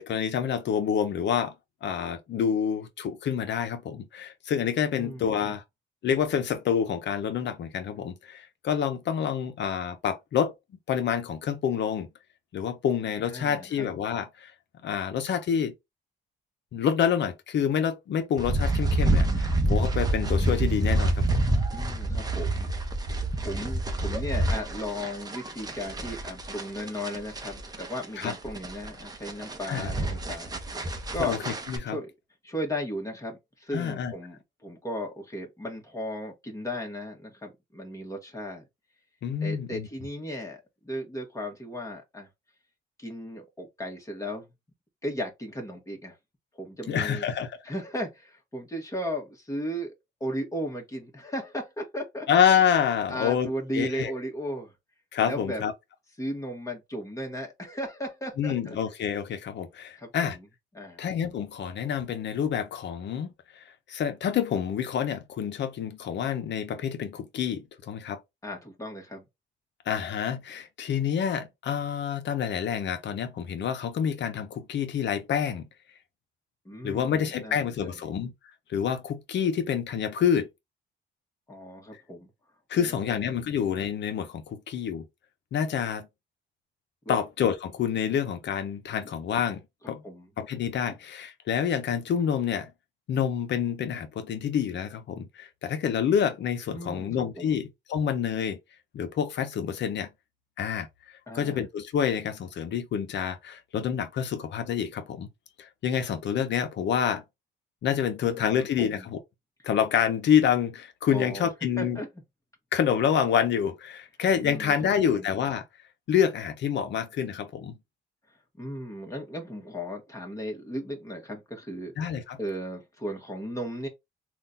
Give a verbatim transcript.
กรณีที่ทำให้เราตัวบวม หรือว่า อ่า ดูฉุขึ้นมาได้ครับผม ซึ่งอันนี้ก็จะเปอื็นตัว ม เรียกว่าเป็นศัตรูของการลดน้ำหนักเหมือนกันครับผม ก็ลอง ต้องลอง อ่า ปรับลดปริมาณของเครื่องปรุงลง หรือว่าปรุงในอรา ชาติทคี่รับ แบบว่า อ่า รสชาติที่ ลดน้อยลงหน่อย คือไม่ลด ไม่ปรุงรสชาติเข้ม ๆ เนี่ย ผมว่าเป็น เป็นตัวช่วยที่ดีแน่นอนครับผม อืม ครับผม ผม ผมเนี่ย อะ ลองวิธีการที่ อะ ปรุงน้อย ๆ แล้วนะครับ แต่ว่ามีครการับ ปรุงอย่างเงี้ย อะ ใช้น้ำปลาออะไรต่าง ๆ กก็็โอเคขึ้นไหมคชรั่บ? วย ช่วยได้อยู่นะครับ ซึอ่งา ผม ๆ ผมก็โอเค มันพอกินได้นะ นะครับ มันมีรสชาติ อืแต่ ม แต่ทีนี้เนี่ย ด้วย ด้วยความที่ว่า อะ กินอกไก่เสร็จแล้ว ก็อยากกินขนมอีกอะ ผมจะมี ผมจะชอบซื้อโอริโอมากิน อา อโา ตัวเค ดีเลยโอริโอ ครับผม แล้วแบบครับ ซื้อนมมาจุ่มด้วยนะ อืม โอเค ๆ ครับผม อา ครับผม อถ้าา อย่างงั้นผมขอแนะนำเป็นในรูปแบบของ ส เท่าที่ผมวิเคราะห์เนี่ย คุณชอบกินของว่านในประเภทที่เป็นคุกกี้ ถูกต้องไหมครับ? อา ถูกต้องเลยครับ อะฮะ ทีเนี้ย อ่า ตามหลาย ๆ แหล่งอะ ตอนเนี้ยผมเห็นว่าเขาก็มีการทำคุกกี้ที่ไร้แป้ง อืหรือว่าม ไม่ได้ใช้น่แาป้งเป็นสสนใ่วนผสจ ม หรือว่าคุกกี้ที่เป็นธัญพืช อ๋อ ครับผม คโอือ้ สอง อย่างเนี้ยมันก็อยู่ใน ในหมวดของคุกกี้อยู่ น่าจะ ตอบโจทย์ของคุณในเรื่องของการทานของว่าง ครปรัะ บผม ประเภทนี้ได้ แล้วอย่างการจุ้มนมเนี่ย นมเป็น เป็นอาหารโปรตีนที่ดีอยู่แล้วครับผม แต่ถ้าเกิดเราเลือกในส่วอืม นของนมที่ครับผม พร่องมันเนย หรือพวก Fat ศูนย์เปอร์เซ็นต์ เนี่ย อา อก็จะเป็นา ตัวช่วยในการส่งเสริมที่คุณจะลดน้ำหนักเพื่อสุขภาพได้อีกครับผม ยังไง สอง ตัวเลือกเนี้ย ผมว่าน่าจะเป็นตัว ทางเลือกที่ดีนะครัผม บผม สำหรับการที่ดัง คุอ๋อ ณยังชอบกินขนมระหว่างวันอยู่ แค่อืยังทานได้อยู่ แต่ม ว่าเลือกอาหารที่เหมาะมากขึ้นน่ะครับผม อืม งั้น งั้นผมขอถามในลึก ๆ หน่อยครับ ก็คือ ได้เลยครัเบ อ่อ ส่วนของนมนี่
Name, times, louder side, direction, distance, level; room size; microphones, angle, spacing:
voice 1, 0.0-1.5 1.8-5.6 6.0-10.5 10.9-12.1 12.5-14.5 14.8-15.7 16.7-21.5 28.2-28.3 29.7-29.9 31.2-32.0 33.7-34.1 39.2-39.9 46.9-47.6 52.3-54.1 55.1-55.7 58.4-60.4 61.0-63.3 63.9-68.2 69.9-75.7 76.8-78.3 78.7-80.5 82.7-85.1 85.5-86.1 87.1-90.0 90.4-92.7 93.1-98.6 98.9-100.1 100.6-100.9 101.3-105.3 105.6-107.2 107.8-109.2 109.6-112.0 112.7-115.6 116.1-117.8 122.0-122.4, left 8 dB, 65° left, 0.7 m, -27 dB
voice 2, 4.9-5.5 13.3-13.9 21.7-22.7 23.4-30.5 31.1-31.4 31.9-32.1 32.4-38.6 39.4-40.6 40.8-42.3 43.0-44.5 45.0-46.2 46.6-47.2 47.6-49.9 50.2-52.3 53.1-54.7 55.2-55.6 56.2-58.8 60.0-60.5 60.7-61.1 68.4-69.2 76.6-77.6 77.8-78.0 81.5-82.3 82.8-83.5 87.0-87.1 89.8-90.3 96.7-97.1 97.3-97.6 101.3-101.6 108.2-108.5 108.8-109.0 111.1-111.5 111.8-112.1 114.4-115.3 118.6-121.9 122.4-123.9, equal, 15° left, 1.4 m, -36 dB
sound 1, 18.4-31.8, right 1 dB, 20° right, 0.8 m, -28 dB
3.7 x 2.4 x 2.6 m
cardioid pair, 90°, 20 cm